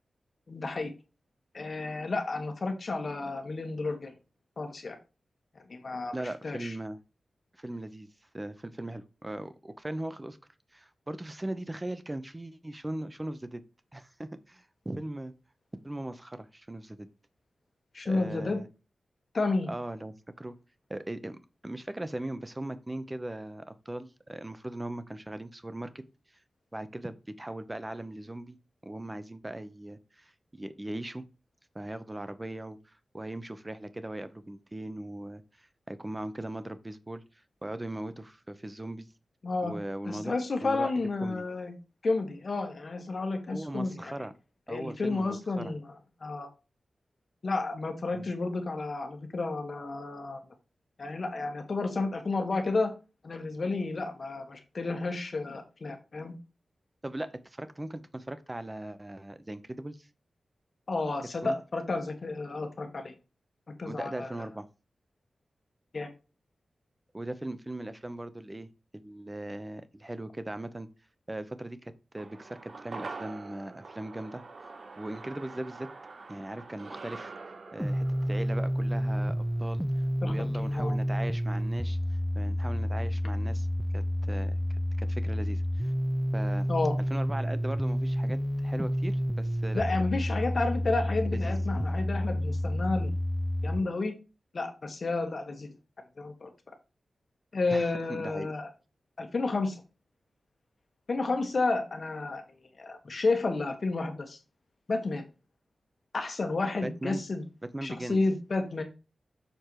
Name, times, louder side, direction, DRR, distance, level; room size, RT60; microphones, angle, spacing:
voice 1, 0.5-0.9 1.5-4.1 4.6-5.0 5.7-6.1 6.4-6.7 17.9-18.6 19.3-19.7 39.4-39.8 40.0-41.7 42.0-44.1 44.7-45.9 46.2-46.5 47.4-50.4 51.0-52.9 53.2-56.3 60.9-63.1 63.8-64.3 65.9-66.1 80.2-80.9 86.7-86.9 89.7-93.1 93.6-94.1 94.5-95.7 96.2-96.5 97.5-98.7 99.2-99.8 101.1-102.4 102.8-104.4 104.9-105.2 106.1-107.4 107.8-108.8, left 3 dB, 50° left, 5 dB, 1.5 m, -31 dB
voice 2, 6.1-7.0 7.5-8.1 8.3-10.4 10.7-13.6 13.9-15.3 15.8-17.1 18.0-18.7 19.7-20.5 20.9-26.0 26.7-28.6 28.8-31.2 31.7-37.2 37.6-39.1 39.6-40.3 40.6-41.4 43.5-44.3 44.7-45.7 48.1-48.3 57.0-60.1 61.4-61.6 63.9-64.7 67.1-70.9 71.3-74.4 75.0-75.9 76.3-77.3 77.7-79.8 80.2-82.0 82.4-83.7 83.9-84.6 85.0-85.9 86.3-86.7 87.1-89.8 90.3-90.4 91.2-91.5 97.7-98.5 106.8-107.2 107.7-108.2, right 1 dB, 20° right, 12 dB, 0.7 m, -39 dB
sound 1, 72.2-80.7 81.0-81.1, right 3 dB, 50° right, 0.8 m, -46 dB
sound 2, 77.8-93.8, equal, ahead, 0.3 m, -29 dB
6.8 x 4.5 x 4.6 m, 0.30 s
wide cardioid pair, 95°, 0 cm